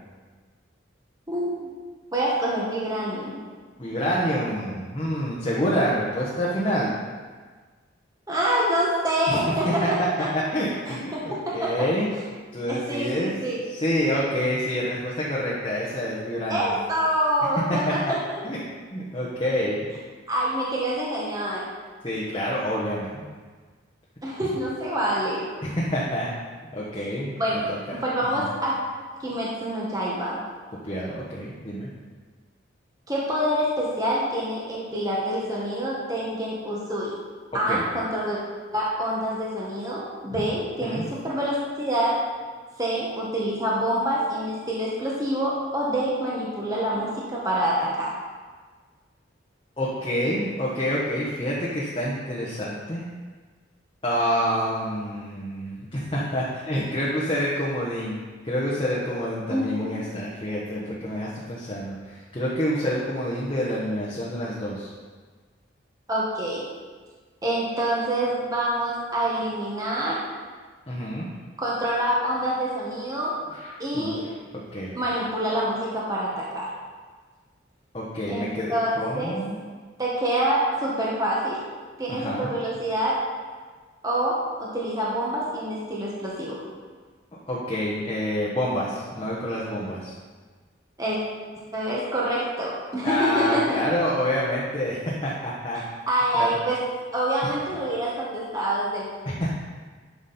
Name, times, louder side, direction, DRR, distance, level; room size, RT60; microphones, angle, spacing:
voice 1, 1.3-1.7 2.1-3.4 8.3-10.3 10.9-11.9 12.7-13.6 16.5-18.2 20.3-21.6 24.2-25.5 27.3-27.7 28.0-28.8 29.1-30.4 33.1-37.1 37.5-38.4 38.7-42.2 42.8-48.1 59.5-60.0 66.1-66.6 67.4-70.2 71.6-73.4 73.8-74.2 74.9-76.7 78.3-79.4 80.0-81.6 82.0-83.2 84.0-86.6 91.0-91.2 91.7-93.8 96.1-96.8 97.1-99.1, right 1 dB, 20° right, -6 dB, 1.5 m, -26 dB
voice 2, 3.8-6.9 9.3-9.9 10.3-12.1 12.5-13.3 13.7-16.7 17.9-18.1 18.4-18.6 18.9-19.8 22.0-23.2 25.6-26.3 26.7-27.6 28.4-28.5 30.8-31.9 37.7-37.8 40.3-40.4 40.8-41.0 49.8-53.1 54.0-58.2 58.4-64.9 70.9-71.3 73.5-74.2 74.7-74.9 77.9-79.6 82.1-82.5 87.5-90.2 93.0-95.8 96.4-96.5 99.2-99.5, equal, 25° left, -6 dB, 1.2 m, -27 dB
11.5 x 6.1 x 4.3 m, 1.5 s
head